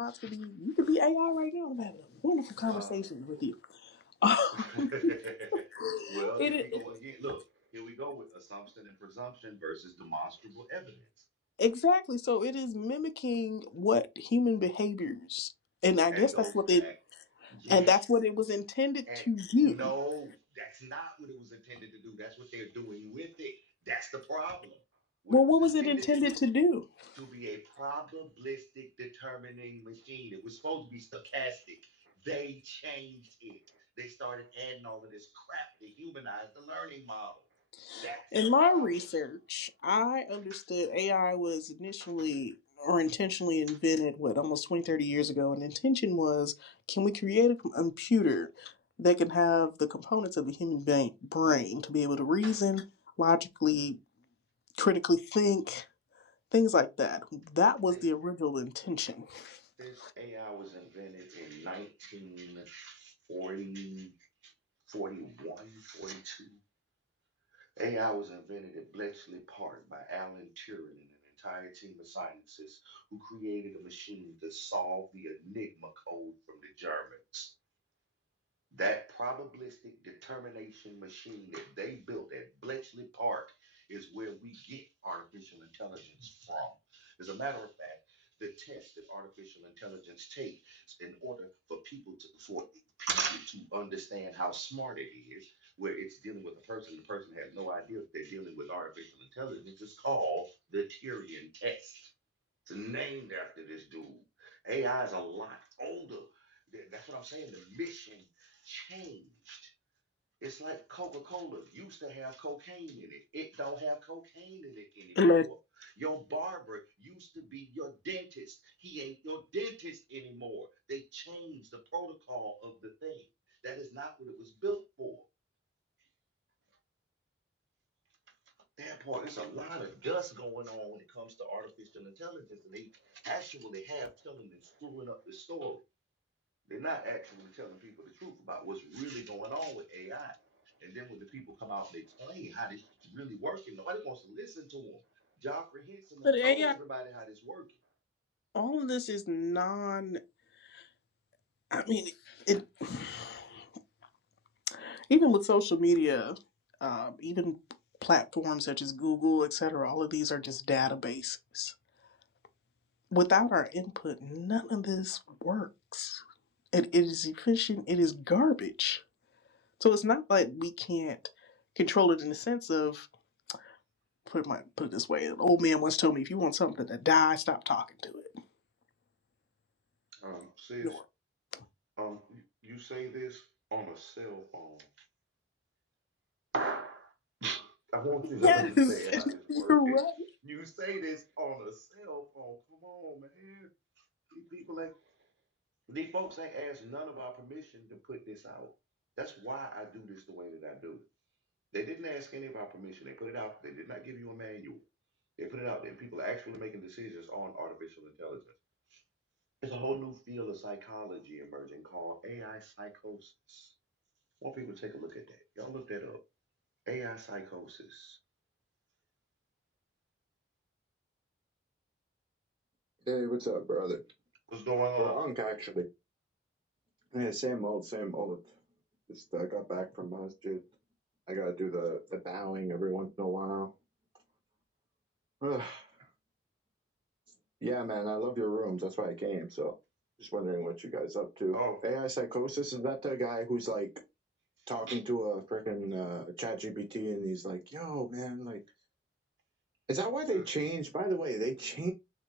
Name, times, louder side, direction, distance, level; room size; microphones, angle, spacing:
voice 1, 0.0-3.5 4.2-4.9 5.8-6.6 11.6-15.5 15.8-16.8 17.4-19.7 25.3-27.1 37.8-38.0 38.3-48.7 49.0-52.8 53.2-54.0 54.8-55.8 56.5-59.6 60.0-60.1 115.2-115.4 146.2-146.7 148.5-150.2 151.7-152.1 152.5-153.6 154.7-156.4 156.8-157.5 158.0-161.7 163.1-166.2 166.7-169.0 169.8-171.2 171.8-173.1 173.5-173.6 174.3-178.1 180.8-181.0 188.4-188.9 189.5-190.1, left 4 dB, 60° left, 0.4 m, -28 dB
voice 2, 2.7-3.0 3.3-3.5 4.5-5.6 6.1-7.5 7.7-11.0 16.1-16.9 17.5-17.9 19.1-19.3 19.6-24.8 25.2-25.4 25.8-26.4 27.2-31.9 32.2-33.6 34.0-37.4 38.0-39.0 40.3-40.6 42.0-42.3 43.7-43.8 52.4-52.6 57.9-58.0 59.8-64.1 64.4-64.5 64.9-66.6 67.8-77.5 78.7-88.0 88.4-92.7 93.0-102.1 102.7-109.7 110.4-115.5 115.8-123.2 123.6-125.2 128.8-135.8 136.7-140.4 140.8-145.0 145.4-147.7 180.1-181.0 182.0-184.9 186.5-187.1 187.4-190.0 190.4-193.7 194.3-195.0 195.9-198.7 199.2-201.0 201.7-204.8 205.4-208.4 208.9-209.0 209.6-213.7 214.4-216.2 216.9-218.2 224.5-225.2 241.5-241.8 244.8-245.0 250.3-250.5, right 2 dB, 90° right, 0.9 m, -40 dB
voice 3, 223.1-224.0 225.0-225.9 227.1-228.4 229.1-230.6 231.3-233.7 235.4-235.9 237.6-239.7 240.2-241.6 241.8-243.9 244.7-248.6 249.9-251.9, right 2 dB, 30° right, 0.5 m, -34 dB
3.6 x 2.5 x 2.9 m
head